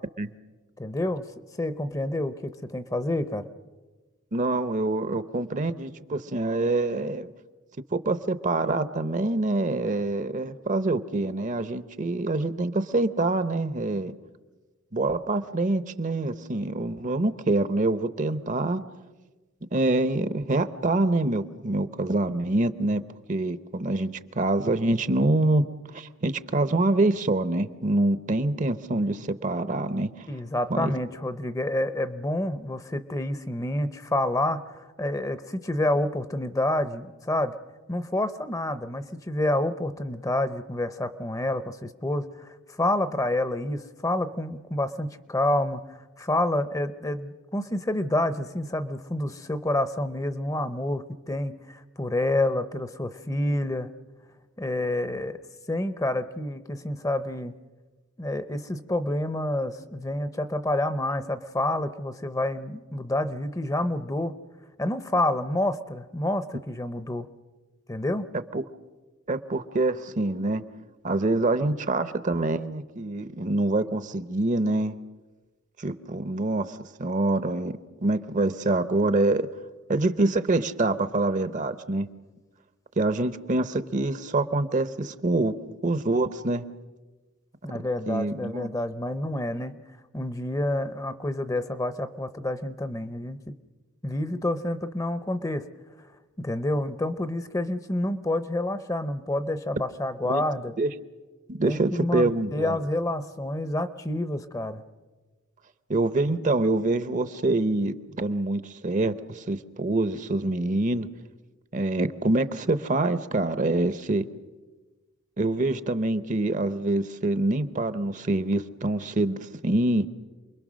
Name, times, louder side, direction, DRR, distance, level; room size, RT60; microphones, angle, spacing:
voice 1, 0.8-1.3 1.5-3.5 30.3-37.6 37.9-53.9 54.6-55.4 55.7-57.5 58.2-64.3 64.8-67.3 67.9-68.3 87.6-89.8 90.1-93.4 94.0-95.7 96.4-100.7 101.6-104.8, left 1 dB, 15° left, 12 dB, 0.7 m, -28 dB
voice 2, 4.3-7.3 7.9-14.1 14.9-18.8 19.7-23.0 23.3-25.7 25.9-30.3 30.7-30.9 68.5-68.6 69.3-70.6 71.0-75.0 75.8-79.5 79.9-82.1 83.0-85.6 85.8-86.6 88.1-88.7 100.2-100.4 100.8-100.9 101.5-102.8 105.9-111.1 111.7-114.3 115.4-120.1, right 2 dB, 35° right, 13 dB, 0.7 m, -25 dB
28.5 x 22.0 x 6.3 m, 1.3 s
head